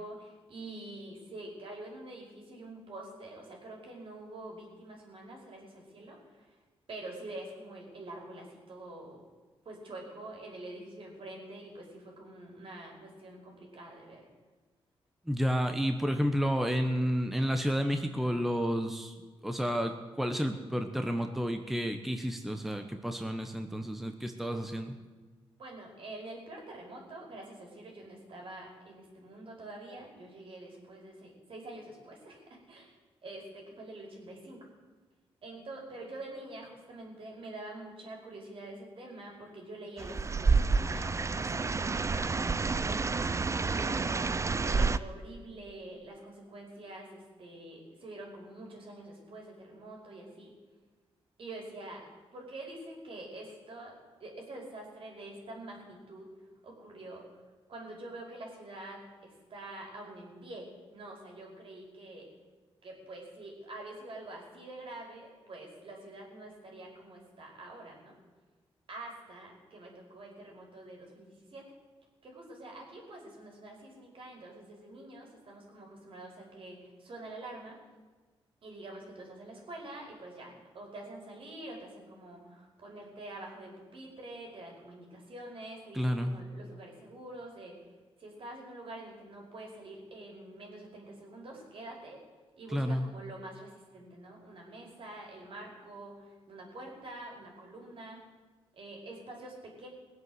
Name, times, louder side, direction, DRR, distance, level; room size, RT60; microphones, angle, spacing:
voice 1, 0.0-6.5 6.9-9.2 9.6-14.3 25.6-32.9 33.2-34.7 35.4-50.5 51.4-52.0 52.3-56.3 56.6-57.2 57.7-62.3 62.8-68.1 68.9-71.6 72.2-77.8 78.6-87.7 88.2-92.2 92.6-98.2 98.7-99.9, right 2 dB, 65° right, -1 dB, 5.1 m, -46 dB
voice 2, 15.3-19.2 19.4-25.0 85.9-86.3 92.7-93.1, equal, ahead, 6 dB, 1.1 m, -31 dB
sound 1, 40.0-45.0, right 4 dB, 30° right, 0.5 m, -29 dB
19.5 x 7.9 x 8.1 m, 1.3 s
cardioid pair, 75°, 10 cm